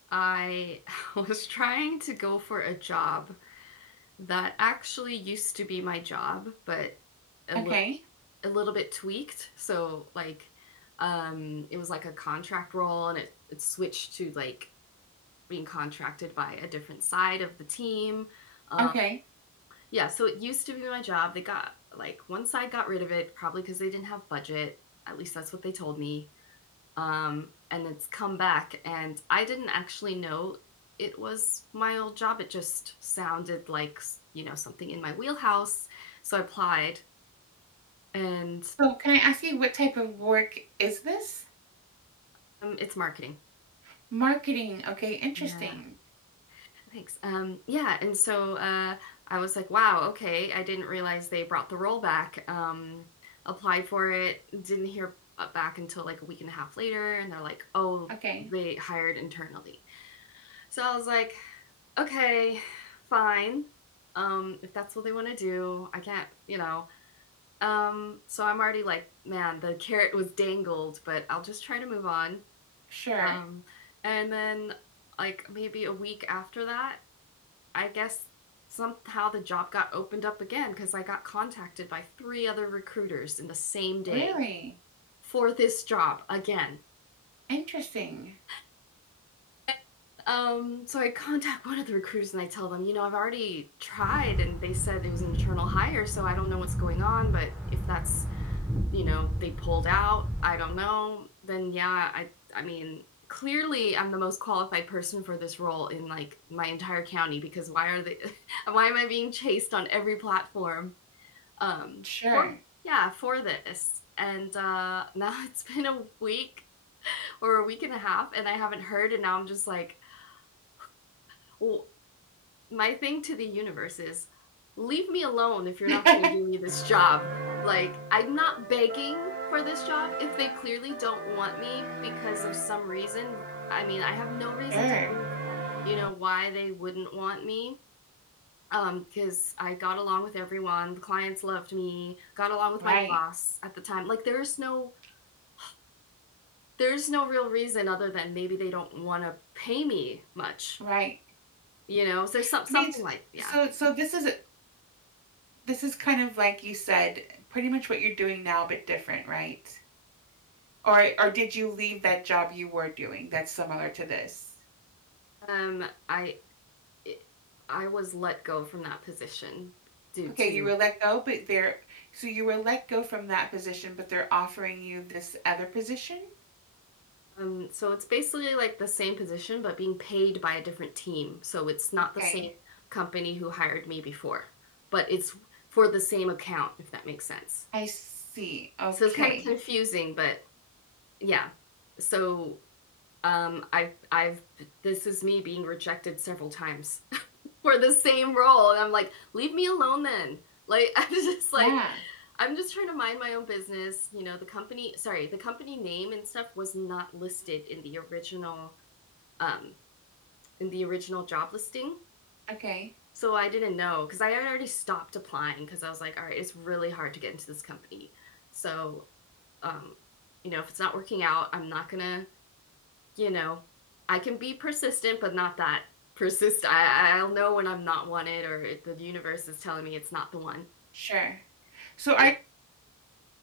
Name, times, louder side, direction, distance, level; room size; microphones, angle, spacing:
voice 1, 0.1-3.9 4.2-6.9 7.5-7.7 8.4-10.4 11.0-14.5 15.5-18.4 18.7-18.9 19.9-24.7 25.1-26.3 27.0-30.6 31.0-31.4 31.7-34.1 34.3-37.0 38.1-38.7 42.6-43.4 45.4-45.8 46.5-55.1 55.4-58.1 58.5-61.6 62.0-63.7 64.1-66.9 67.6-72.4 73.2-74.8 75.2-77.0 77.7-78.2 78.8-84.4 85.3-86.8 88.5-88.6 89.7-89.8 90.3-98.1 98.3-98.6 98.9-103.0 103.3-110.9 111.6-112.1 112.3-112.5 112.8-113.8 114.2-116.5 117.0-120.3 121.6-121.9 122.7-124.2 124.8-135.3 135.8-137.8 138.7-143.3 143.6-144.9 145.6-145.7 146.8-150.8 151.9-153.6 165.4-166.4 167.1-167.2 167.7-169.7 170.1-170.7 177.4-182.5 182.9-184.5 184.9-185.4 185.7-187.4 189.0-190.4 191.2-191.5 192.0-192.6 193.2-194.4 194.8-197.2 197.6-200.4 200.7-208.7 209.4-209.7 210.6-212.0 213.2-218.1 218.6-219.0 219.6-219.9 220.4-222.3 223.2-223.6 224.1-225.8 226.2-230.7 232.2-232.3, left 6 dB, 70° left, 0.4 m, -30 dB
voice 2, 7.5-8.0 18.8-19.2 38.8-41.4 43.9-45.9 58.2-58.5 72.9-73.4 84.1-84.7 87.5-88.3 112.0-112.5 125.9-126.2 134.7-135.2 142.8-143.1 150.8-151.1 152.7-152.9 153.4-154.4 155.7-157.2 157.5-159.8 160.8-164.3 170.4-176.3 182.2-182.5 187.7-188.1 188.3-189.3 201.6-201.9 212.5-212.9 230.9-231.4 231.7-232.3, right 4 dB, 85° right, 0.7 m, -28 dB
sound 1, 94.0-100.9, equal, 5° right, 0.4 m, -31 dB
sound 2, 126.7-136.1, right 3 dB, 45° right, 0.7 m, -36 dB
2.3 x 2.3 x 2.9 m
head